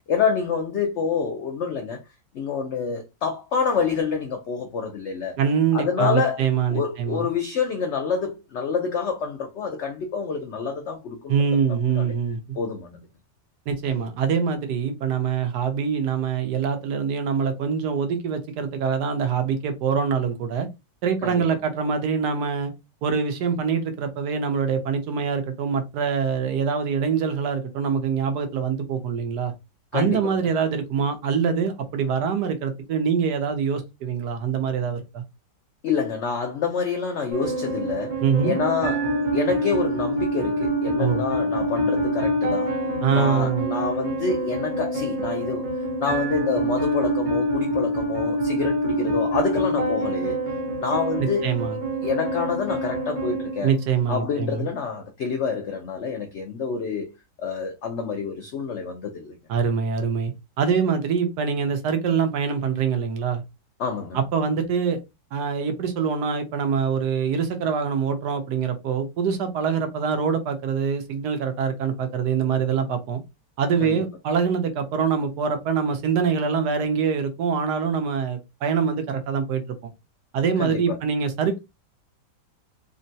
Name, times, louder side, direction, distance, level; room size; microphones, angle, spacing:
voice 1, 0.1-2.0 2.3-5.3 5.7-6.4 6.7-11.4 12.0-12.1 12.6-13.0 21.2-21.5 29.9-30.4 35.8-42.7 43.1-45.7 46.0-50.4 50.8-51.5 52.0-53.7 54.1-57.1 57.4-59.4 63.8-64.2 73.8-74.1 80.6-81.0, left 5 dB, 75° left, 0.6 m, -27 dB
voice 2, 5.4-7.3 11.3-12.6 13.7-20.7 21.0-22.7 23.0-29.5 29.9-35.2 38.2-38.5 41.0-41.3 43.0-43.7 51.2-51.8 53.6-54.7 59.5-60.3 60.6-63.4 64.1-65.0 65.3-73.2 73.6-79.6 80.3-81.6, right 6 dB, 75° right, 1.2 m, -24 dB
sound 1, 37.3-54.3, right 1 dB, 35° right, 0.9 m, -26 dB
3.7 x 2.1 x 2.6 m
omnidirectional pair, 1.8 m